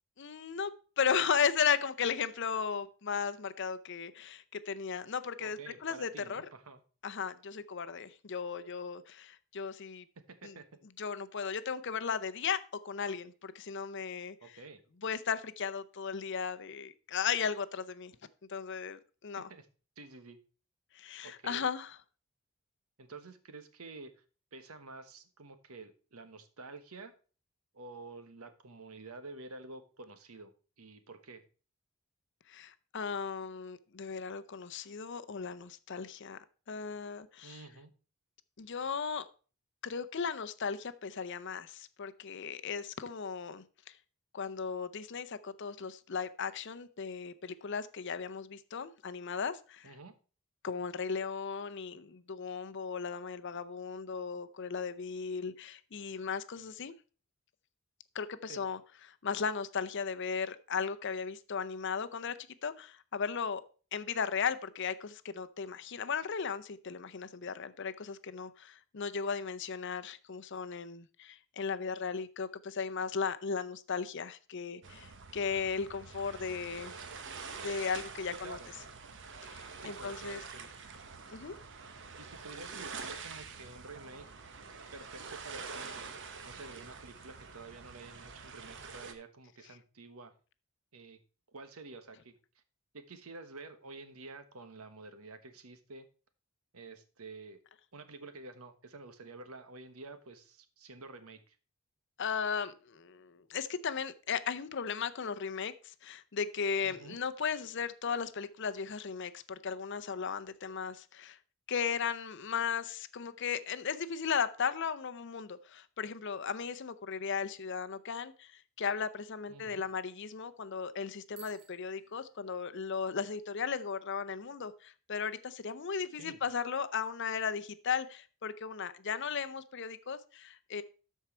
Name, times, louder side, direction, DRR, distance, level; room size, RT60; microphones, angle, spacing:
voice 1, 0.2-0.7 1.0-6.4 7.0-10.0 10.4-10.6 11.0-12.6 12.8-14.4 15.0-18.1 18.5-19.5 20.9-21.9 32.5-36.4 36.7-37.6 38.6-39.3 39.8-44.0 44.3-49.9 50.6-56.9 58.1-58.8 59.2-63.6 63.9-77.0 77.6-78.6 79.5-80.4 81.3-81.6 102.2-111.4 111.7-130.8, left 6 dB, 55° left, 12 dB, 0.6 m, -36 dB
voice 2, 5.4-6.8 10.3-10.7 14.4-14.8 19.5-19.7 20.0-20.4 21.2-21.6 23.0-24.1 24.5-27.1 27.7-31.4 37.4-37.9 49.8-50.1 58.5-58.6 78.4-78.7 79.8-80.7 82.2-84.3 84.9-85.9 86.4-90.3 90.9-91.2 91.5-92.3 92.9-96.0 96.7-97.6 97.9-101.6 106.8-107.2 119.5-119.9 126.2-126.4, right 3 dB, 80° right, 9 dB, 1.2 m, -49 dB
sound 1, 74.8-89.1, right 5 dB, 55° right, 1.0 m, -46 dB
Bicycle bell, 121.3-123.0, right 5 dB, 30° right, 1.4 m, -57 dB
13.0 x 4.6 x 4.3 m, 0.37 s
head